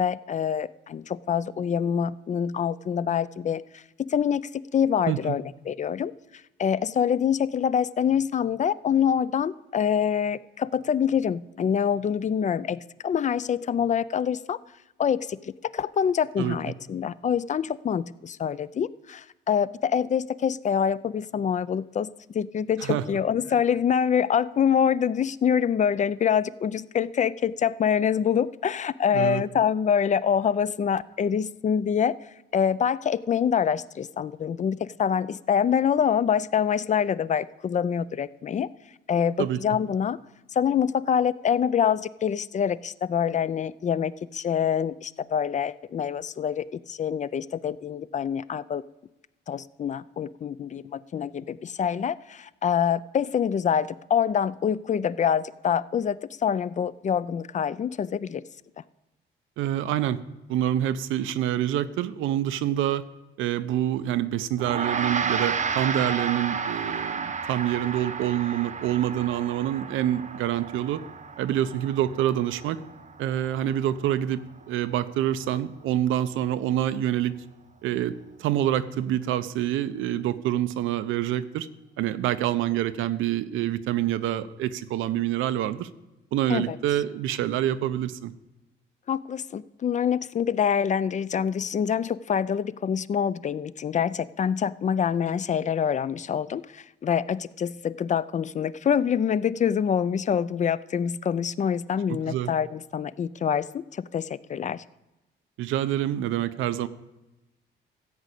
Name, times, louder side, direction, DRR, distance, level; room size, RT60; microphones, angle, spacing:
voice 1, 0.0-14.6 15.0-32.2 32.5-38.7 39.1-40.2 40.5-48.8 49.5-58.4 86.5-86.8 89.1-104.8, left 8 dB, 40° left, 18 dB, 0.4 m, -26 dB
voice 2, 59.6-60.2 60.5-63.0 63.4-71.0 71.4-72.8 73.2-77.3 77.8-78.1 78.4-81.7 82.0-85.9 86.3-88.3 102.1-102.5 105.6-106.9, right 12 dB, 90° right, 13 dB, 0.6 m, -26 dB
Gong, 64.6-74.2, right 5 dB, 40° right, 0.8 m, -32 dB
14.0 x 4.9 x 8.3 m, 1.0 s
cardioid pair, 90°, 20 cm